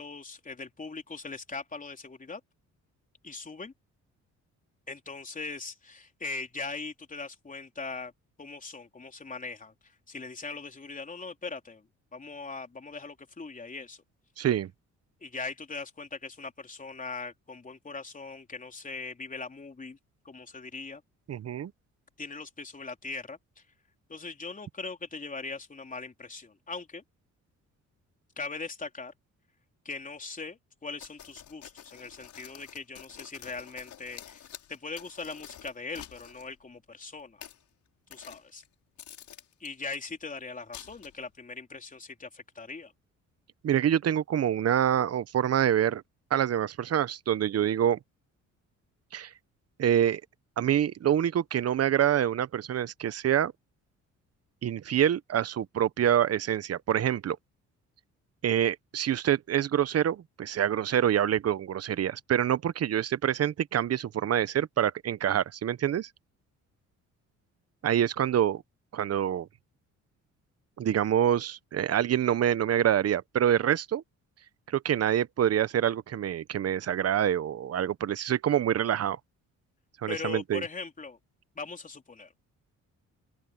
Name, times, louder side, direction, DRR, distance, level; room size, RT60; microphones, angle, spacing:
voice 1, 0.0-2.4 3.2-3.7 4.9-8.1 8.4-9.7 10.1-11.8 12.1-14.0 15.2-20.0 20.3-21.0 22.2-23.4 24.1-27.0 28.4-29.1 29.8-37.4 38.1-38.6 39.6-42.9 80.1-81.2 81.6-82.3, left 4 dB, 25° left, 3.8 m, -40 dB
voice 2, 14.4-14.7 21.3-21.7 43.6-46.0 46.3-48.0 49.1-49.3 49.8-50.2 50.6-53.5 54.6-57.4 58.4-66.1 67.8-68.6 68.9-69.5 70.8-74.0 74.7-79.2 80.0-80.6, right 10 dB, 55° right, 1.0 m, -26 dB
sound 1, 31.0-36.5 37.2-37.6 38.1-38.7 39.0-40.0 40.7-41.3, left 10 dB, 70° left, 5.9 m, -48 dB
open air
cardioid pair, 90°, 30 cm